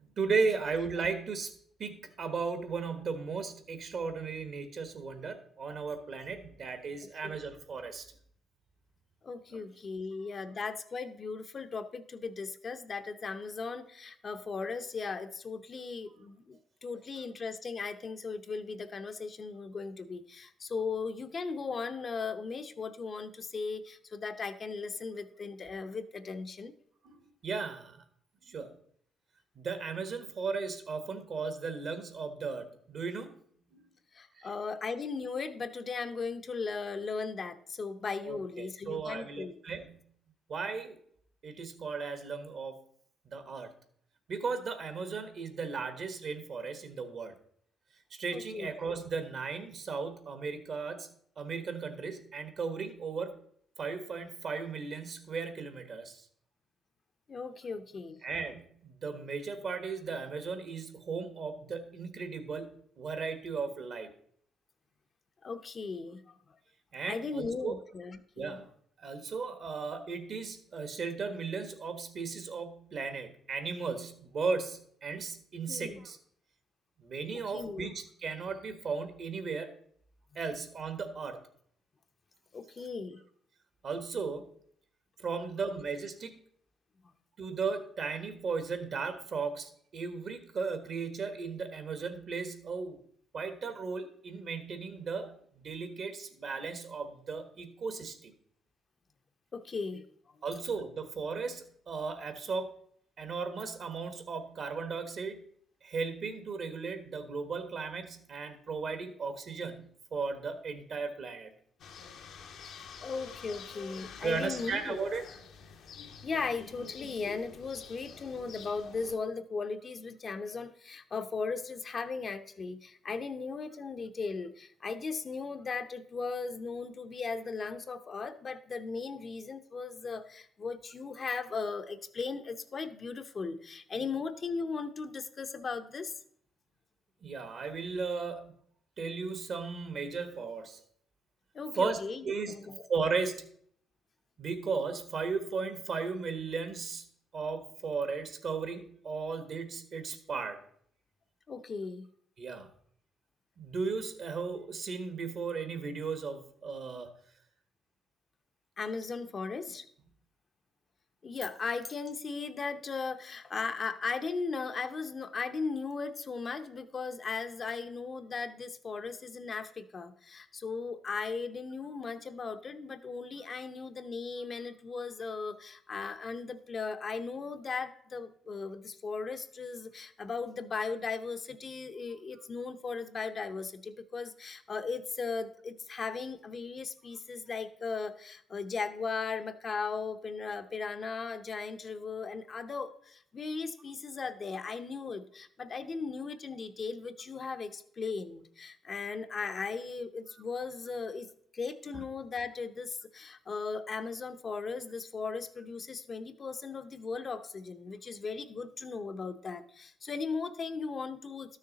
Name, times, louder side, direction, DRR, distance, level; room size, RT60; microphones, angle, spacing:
voice 1, 0.2-1.5 1.8-8.1 9.5-9.6 27.0-27.2 27.4-28.0 28.4-28.8 29.5-33.3 33.7-33.9 34.4-34.5 38.2-40.1 40.5-41.0 41.4-42.8 43.3-43.7 44.3-47.3 48.2-53.4 53.8-56.2 58.2-64.1 66.9-67.8 68.4-68.7 69.0-76.2 77.0-79.7 80.3-81.4 83.8-84.5 85.2-86.4 87.4-93.0 93.3-98.3 100.4-102.7 103.2-105.4 105.8-111.5 114.2-115.2 137.2-138.6 139.0-140.8 141.8-142.0 142.2-142.5 142.9-143.5 144.4-147.1 147.3-150.6 152.4-152.7 153.6-157.1 201.9-202.0, right 4 dB, 55° right, 9 dB, 1.4 m, -36 dB
voice 2, 9.2-26.7 34.1-39.5 48.3-48.7 57.3-58.2 65.4-66.2 67.1-68.6 75.7-76.0 77.3-77.9 82.5-83.2 87.0-87.1 99.5-100.0 113.0-115.1 116.2-136.2 141.5-142.9 151.5-152.1 158.8-159.8 161.2-201.3 201.5-211.6, left 4 dB, 45° left, 8 dB, 0.7 m, -37 dB
sound 1, 111.8-119.2, left 6 dB, 75° left, 1.0 m, -48 dB
12.5 x 6.6 x 4.0 m, 0.63 s
cardioid pair, 90°, 0 cm